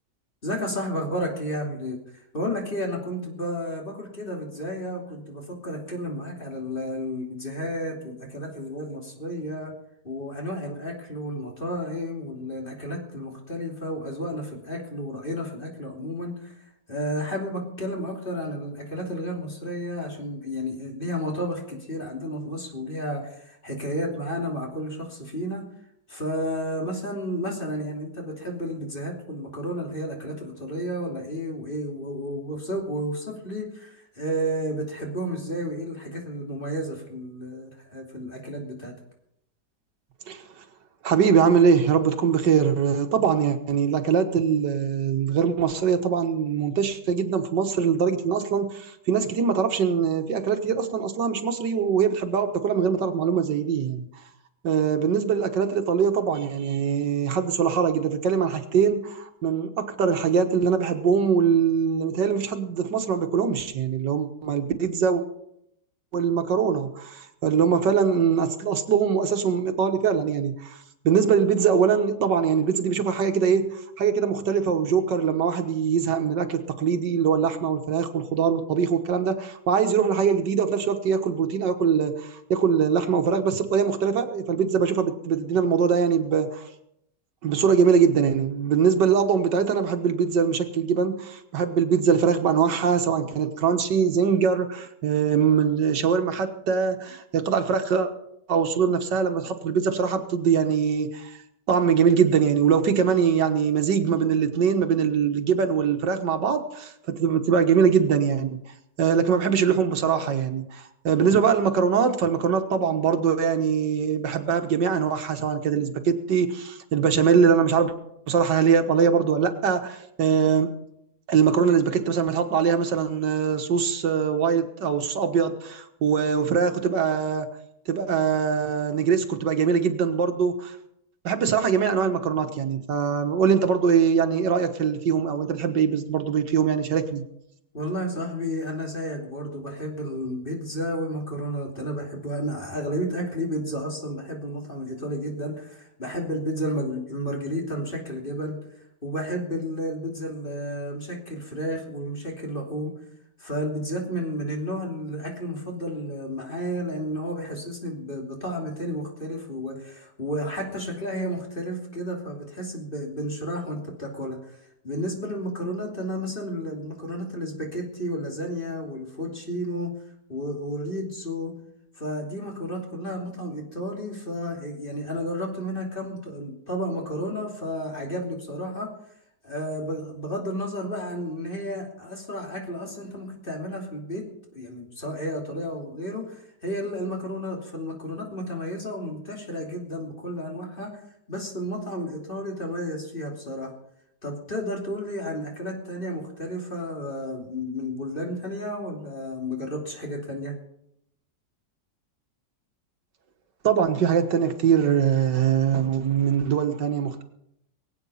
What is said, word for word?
ازيك يا صاحبي؟ اخبارك ايه؟ عامل ايه؟ بقول لك ايه، انا كنت ب- باكل كده بيتزاية، وكنت بفكر اتكلم معاك على ال- البيتزاهات والاكلات اللي هي المصرية وانواع الاكل والمطاعم والاكلات المختلفة واذواقنا في الاكل ورأينا في الاكل عموما. أه، حابب اتكلم اكتر عن الاكلات الغير مصرية، عشان يعني ليها مطابخ كتير عندنا في مصر وليها حكايات معانا مع كل شخص فينا. فمثلا مثلا يعني انت بتحب البيتزاهات والمكرونه اللي هي الاكلات الايطاليه ولا ايه وايه و- و- ووصف ووصف لي. آه، بتحبهم ازاي وايه الحاجات المميزه في ال- في الاكلات بتاعتك؟ حبيبي عامل ايه؟ يا رب تكون بخير. آه، طبعا يعني الاكلات ال- الغير مصريه طبعا منتشره جدا في مصر، لدرجه ان اصلا في ناس كتير ما تعرفش ان في اكلات كتير اصلا اصلها مش مصري وهي بتحبها وبتاكلها من غير ما تعرف معلومه زي دي يعني. آه، بالنسبه للاكلات الايطاليه طبعا يعني حدث ولا حرج، انت بتتكلم عن حاجتين من اكتر الحاجات اللي انا بحبهم، واللي متهيألي مفيش حد في مصر ما بياكلهمش، يعني اللي هم البيتزا والمكرونه، اللي هم فعلا أصل- اصلهم واساسهم ايطالي فعلا يعني. بالنسبه للبيتزا اولا طبعا يعني البيتزا دي بشوفها حاجه كده ايه، حاجه كده مختلفه وجوكر لما واحد يزهق من الاكل التقليدي اللي هو اللحمه والفراخ والخضار والطبيخ والكلام ده، وعايز يروح لحاجه جديده وفي نفس الوقت ياكل بروتين او ياكل ياكل لحمه وفراخ بس بطريقه مختلفه، فالبيتزا بشوفها بت- بتدينا الموضوع ده يعني بصوره جميله جدا يعني. بالنسبه للاطعم بتاعتها انا بحب البيتزا المشكل جبن، بحب البيتزا الفراخ بانواعها سواء كانت كرانشي زنجر، آم، شاورما حتى، قطع الفراخ او الصدور نفسها لما تحط في البيتزا بصراحه بتدي يعني طعم جميل جدا يعني. ولو في كمان يعني مزيج ما بين الاثنين، ما بين الجبن والفراخ مع بعض، فتبقى جميله جدا يعني. آه، لكن ما بحبش اللحوم بصراحه يعني. آه، بالنسبه بقى للمكرونات، فالمكرونات طبعا برضو يعني بحبها بجميع انواعها، سواء كانت الاسباجيتي، البشاميل اللي انا مش عارف بصراحه هل هي ايطاليه برضو ولا لا. آه، المكرونه الاسباجيتي مثلا بتحط عليها مثلا آه، صوص آه، وايت او صوص ابيض و- وفراخ، وتبقى تبقى نجريسكو، بتبقى جميله جدا برضو. بحب الصراحه جميع انواع المكرونات يعني. فقول لي انت برضو ايه يعني، ايه رايك في ال- فيهم، او انت بتحب ايه بس برضو فيهم يعني، شاركني. والله يا صاحبي، انا زيك برضو بحب البيتزا والمكرونات. انا بحبها، انا اغلبيه اكلي بيتزا اصلا. بحب المطعم الايطالي جدا. بحب البيتزا المج- المارجريتا المشكل جبن، وبحب ال- البيتزا المشكل فراخ والمشكل لحوم. فالبيتزات من من النوع الاكل المفضل معايا، لان هو بيحسسني ب- بطعم تاني مختلف، و- وحتى شكلها هي مختلف كده، فبتحس ب- بانشراح وانت بتاكلها. بالنسبة للمكرونات، أنا مثلا المكرونات الاسباجيتي واللازانيا والفوتشينو و- والريتزو، فدي مكرونات كلها مطعم إيطالي. ف يعني أنا جربت منها كم ط- طبق مكرونة فعجبني بصراحة. آه، بغ- بغض النظر بقى عن ان هي اسرع اكل اصلا انت ممكن تعملها في البيت، يعني سواء هي ايطاليه او غيره، هي ال- المكرونات. فالمكرونات متميزه ومنتشره جدا بكل انواعها، بس المطعم الايطالي تميز فيها بصراحه. طب تقدر تقول لي عن اكلات تانية مختلفه آه، من بلدان تانية، ولا مجربتش حاجه تانية؟ طبعا في حاجات تانية كتير آه، من دول تانية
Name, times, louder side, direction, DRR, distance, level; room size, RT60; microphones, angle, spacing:
voice 1, 0.4-9.7 10.0-16.5 16.9-25.6 26.1-38.9 137.7-148.6 149.0-152.9 153.4-164.4 164.8-169.9 170.3-171.5 172.0-178.9 179.4-184.2 184.5-190.9 191.3-193.7 194.2-200.5, equal, 30° left, 0 dB, 3.1 m, -32 dB
voice 2, 41.0-54.0 54.6-65.2 66.1-70.8 71.0-86.7 87.4-98.1 98.5-101.3 101.7-108.6 109.0-117.9 118.3-120.7 121.3-127.5 127.9-130.7 131.2-137.2 203.6-207.2, right 7 dB, 85° right, 6 dB, 2.0 m, -22 dB
22.0 x 8.5 x 5.6 m, 0.78 s
omnidirectional pair, 1.8 m